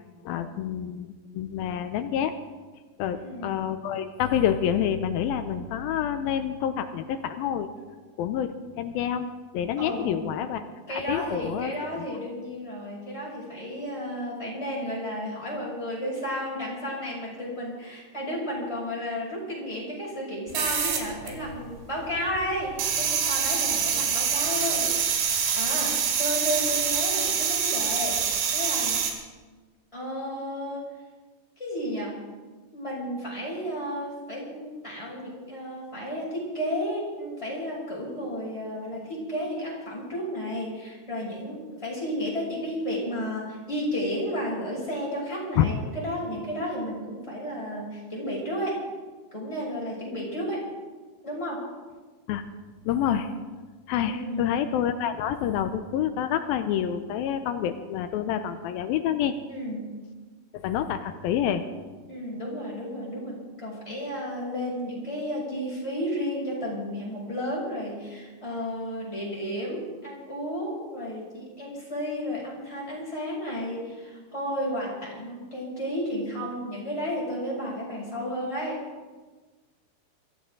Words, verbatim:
ờ, mà đáng giá. Rồi, ờ, rồi sau khi được duyệt thì bạn nghĩ là mình có nên thu thập những cái phản hồi của người tham gia không để đánh giá hiệu Ừ, quả và khả cái thi đó thì của cái đó thì đương nhiên rồi, cái đó thì phải ờ, phải nên gọi là hỏi mọi người coi sao đằng sau này mình tụi mình hai đứa mình còn gọi là rút kinh nghiệm cho các sự kiện sau chứ nhờ, phải làm báo cáo đây, cái cái sau đấy thì mình phải làm báo cáo đấy. À, tôi tôi tôi nhớ ra một cái vấn đề, đó là ờ, cái gì nhỉ, mình phải ờ, phải tạo những ờ, phải thiết kế, phải ờ, cử người ờ, gọi là thiết kế những cái ấn phẩm trước này, rồi những phải suy nghĩ tới những cái việc mà di chuyển và gửi xe cho khách này, cái đó những cái đó thì mình cũng phải là chuẩn bị trước ấy, cũng nên gọi là chuẩn bị trước ấy, đúng không? à, đúng rồi. Hay, tôi thấy tôi với bà nói từ đầu đến cuối có rất là nhiều cái công việc mà tôi ba còn phải giải quyết đó nghe. Ừ. Bà nốt lại thật kỹ hề. Ừ, đúng rồi, đúng rồi, đúng rồi, còn phải ờ, lên những cái ờ, chi phí riêng cho từng hạng mục lớn, rồi ờ, địa điểm ăn uống, rồi chi em xê, rồi âm thanh ánh sáng này, ôi quà tặng trang trí truyền thông, những cái đấy thì tôi với bà phải bàn sâu hơn đấy.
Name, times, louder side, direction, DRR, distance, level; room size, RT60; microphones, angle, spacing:
voice 1, 0.2-2.3 3.0-7.7 8.2-9.3 9.5-10.6 10.9-12.1 45.6-45.7 52.3-52.4 52.8-53.3 53.9-59.4 60.5-61.6, left 9 dB, 80° left, 9 dB, 2.4 m, -28 dB
voice 2, 3.1-3.5 9.8-10.2 10.9-24.9 25.2-28.2 28.5-29.0 29.9-30.9 31.6-32.2 32.7-48.9 49.3-50.7 51.2-51.7 54.0-54.5 59.5-59.9 62.1-78.8, equal, 5° left, -5 dB, 5.5 m, -32 dB
sound 1, 20.5-21.8 22.0-29.1, right 7 dB, 85° right, 3.7 m, -26 dB
23.5 x 14.5 x 3.8 m, 1.3 s
omnidirectional pair, 4.4 m